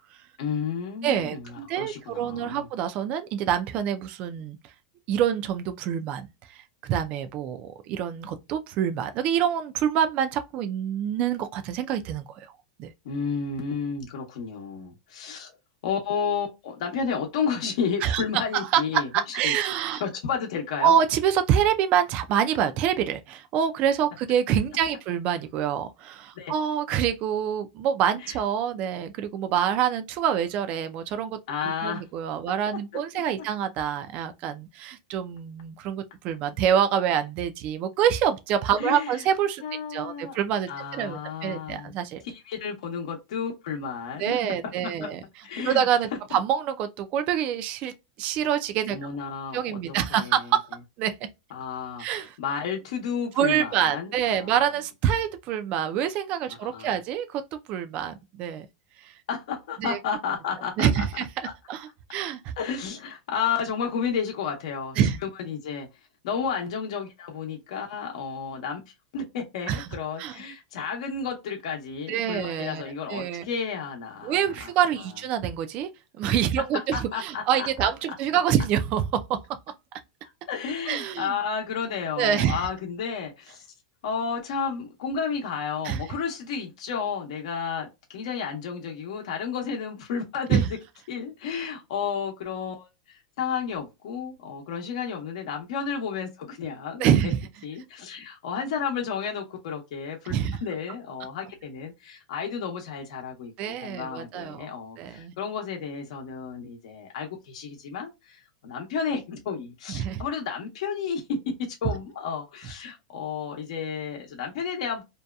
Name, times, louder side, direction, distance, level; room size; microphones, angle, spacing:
voice 1, 0.4-2.7 13.0-15.5 15.8-21.0 26.4-26.5 28.2-28.4 31.5-32.0 38.8-39.2 39.6-40.4 40.7-41.9 42.2-44.4 44.8-45.1 45.4-45.9 48.9-50.5 51.5-52.1 52.4-54.7 56.6-57.0 59.3-61.1 61.4-61.5 62.6-65.0 65.5-65.9 66.2-68.8 69.1-74.7 76.7-77.9 80.5-83.7 84.0-90.6 91.1-97.3 97.6-115.0, left 6 dB, 65° left, 0.8 m, -32 dB
voice 2, 1.0-4.6 5.1-12.5 12.8-12.9 18.0-18.2 18.5-20.0 20.8-31.4 31.8-39.6 39.9-42.2 44.2-45.2 45.7-47.9 48.2-49.0 49.5-50.7 51.0-51.1 52.0-52.4 53.4-58.7 59.0-59.2 59.8-60.0 60.8-61.2 61.7-62.5 65.0-65.2 69.7-69.8 70.2-70.4 72.1-72.8 73.1-73.4 74.2-75.9 76.2-79.4 80.9-81.4 82.2-82.6 85.8-86.0 90.5-90.7 97.0-97.4 100.3-100.6 103.6-104.7 105.0-105.3 109.9-110.2, right 9 dB, 35° right, 0.3 m, -26 dB
2.7 x 2.2 x 2.2 m
supercardioid pair, 150°, 4 cm